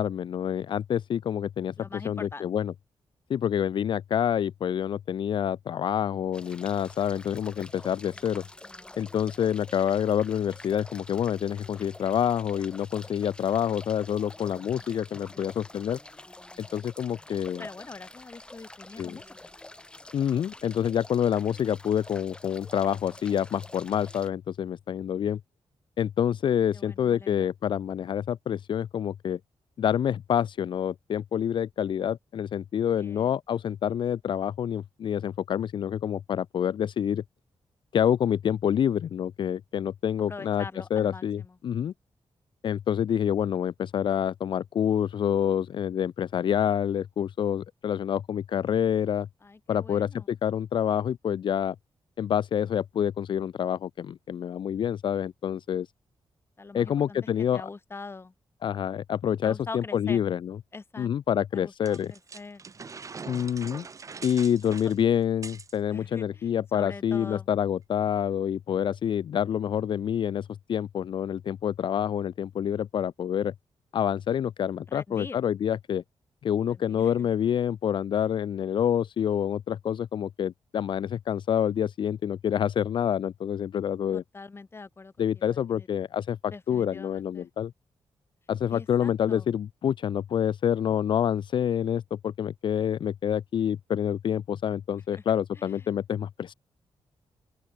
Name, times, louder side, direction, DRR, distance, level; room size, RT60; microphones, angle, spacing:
voice 1, 0.0-1.7 2.0-2.7 3.3-8.4 9.0-16.0 16.6-17.7 19.0-19.2 20.1-25.4 26.0-29.4 29.8-37.2 37.9-40.6 40.9-41.9 42.6-49.3 49.7-51.8 52.2-55.9 56.7-57.6 58.6-60.6 61.0-62.1 63.3-63.9 64.2-73.5 73.9-76.0 76.4-84.2 85.2-87.7 88.5-96.5, left 9 dB, 55° left, 0.4 m, -27 dB
voice 2, 1.8-2.4 8.7-9.0 14.9-15.6 17.6-19.3 26.5-27.5 33.0-33.3 40.3-41.6 49.4-50.3 56.6-58.3 59.4-60.2 60.7-62.6 64.6-64.8 65.9-67.5 74.9-75.4 76.7-77.3 84.1-85.9 86.5-87.5 88.7-89.5 95.1-95.2 95.6-95.9, left 3 dB, 25° left, 2.4 m, -44 dB
sound 1, 6.3-24.3, left 1 dB, 10° left, 0.8 m, -47 dB
sound 2, 61.9-65.8, right 5 dB, 35° right, 1.4 m, -43 dB
open air
wide cardioid pair, 155°, 10 cm